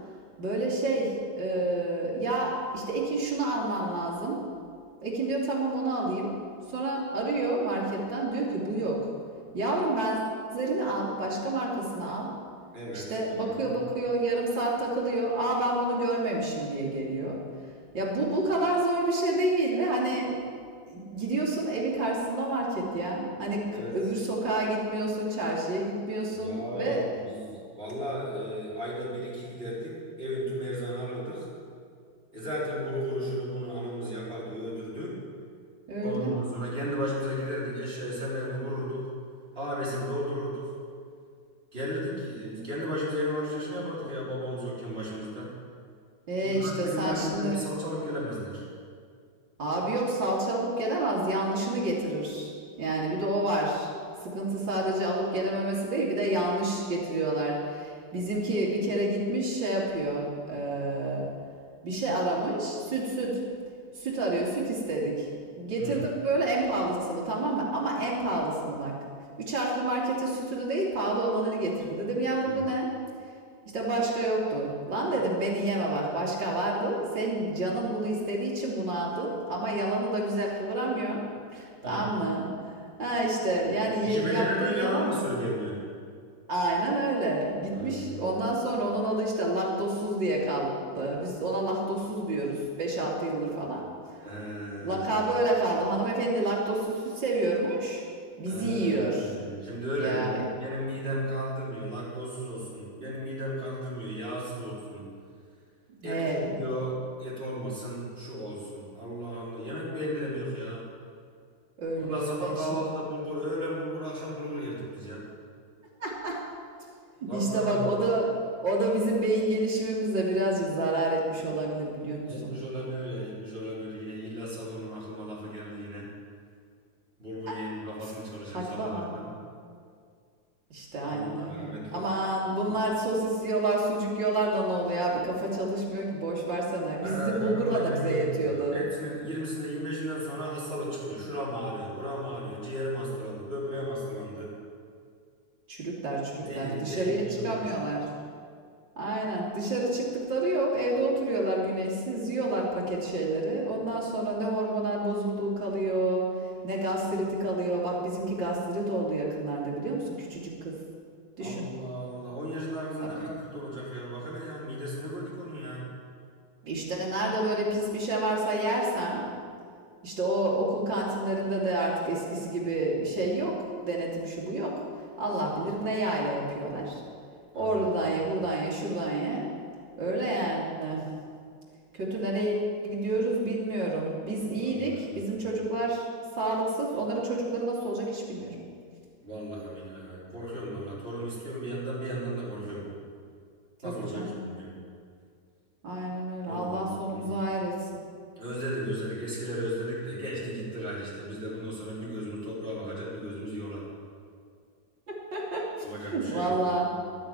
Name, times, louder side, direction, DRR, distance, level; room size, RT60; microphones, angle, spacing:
voice 1, 0.4-4.4 5.0-6.3 6.7-9.1 9.5-12.3 12.9-17.4 17.9-20.3 20.9-27.1 35.9-36.3 46.3-47.6 49.6-52.5 52.8-53.9 54.2-61.3 61.8-63.4 64.0-65.3 65.6-69.0 69.4-72.9 73.7-81.2 81.5-85.1 86.5-93.9 94.8-98.0 98.4-99.3 100.0-100.4 106.0-106.5 111.8-112.8 116.0-116.4 117.2-118.3 118.6-122.6 127.5-127.6 128.5-129.2 130.7-138.8 145.7-148.1 149.0-156.3 156.6-160.8 161.4-161.7 163.0-163.1 166.6-169.2 170.0-173.6 173.8-174.8 175.2-177.0 177.6-179.5 180.0-181.0 181.9-186.0 186.4-188.6 193.8-194.4 195.8-197.8 205.1-205.7 206.1-206.9, right 2 dB, 75° right, -4 dB, 3.5 m, -29 dB
voice 2, 12.7-13.8 23.7-24.0 26.4-31.5 32.3-35.2 36.0-39.1 39.5-40.7 41.7-45.5 46.4-48.7 65.8-66.0 72.4-72.6 81.8-82.1 84.0-85.8 87.7-88.3 94.2-95.3 98.5-105.1 106.0-106.9 107.2-110.8 112.0-115.3 117.2-117.9 122.2-126.1 127.2-129.3 131.0-132.1 137.0-144.5 146.4-147.8 161.4-165.9 177.5-177.8 184.5-185.4 189.2-192.8 193.8-194.8 196.4-197.4 198.4-203.8 205.8-206.7, equal, 30° right, -7 dB, 4.5 m, -34 dB
12.5 x 8.8 x 9.1 m, 2.2 s
omnidirectional pair, 2.0 m